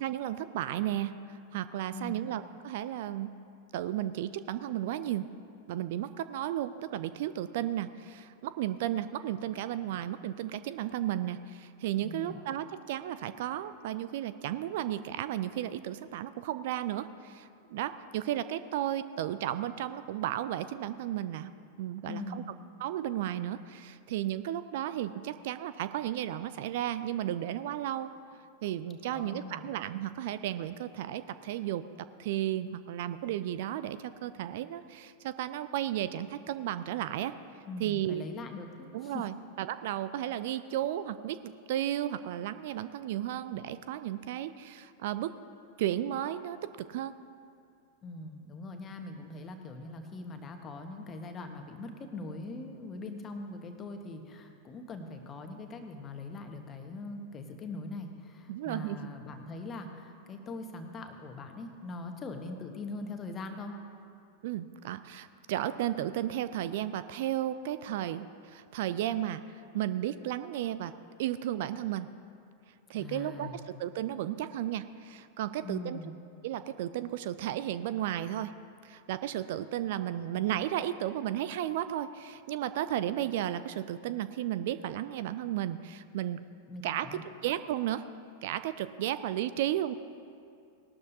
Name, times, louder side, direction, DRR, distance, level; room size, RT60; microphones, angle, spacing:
voice 1, 0.0-3.3 3.7-5.3 5.7-21.5 21.8-22.4 22.8-28.1 28.6-31.8 32.2-37.3 37.8-38.2 38.9-45.3 45.8-47.1 58.5-59.1 64.4-69.4 69.7-70.9 71.2-72.1 72.9-76.0 76.4-78.5 78.8-86.4 86.8-88.1 88.4-89.9, right 12 dB, 50° right, 13 dB, 0.4 m, -34 dB
voice 2, 1.9-2.3 12.0-12.5 22.0-22.5 29.1-29.7 37.7-39.2 48.0-63.7 73.0-73.6 75.6-76.1 86.7-87.3, left 2 dB, 25° left, 5 dB, 1.3 m, -42 dB
19.0 x 12.0 x 2.8 m, 2.4 s
figure-of-eight pair, 90°, 0 cm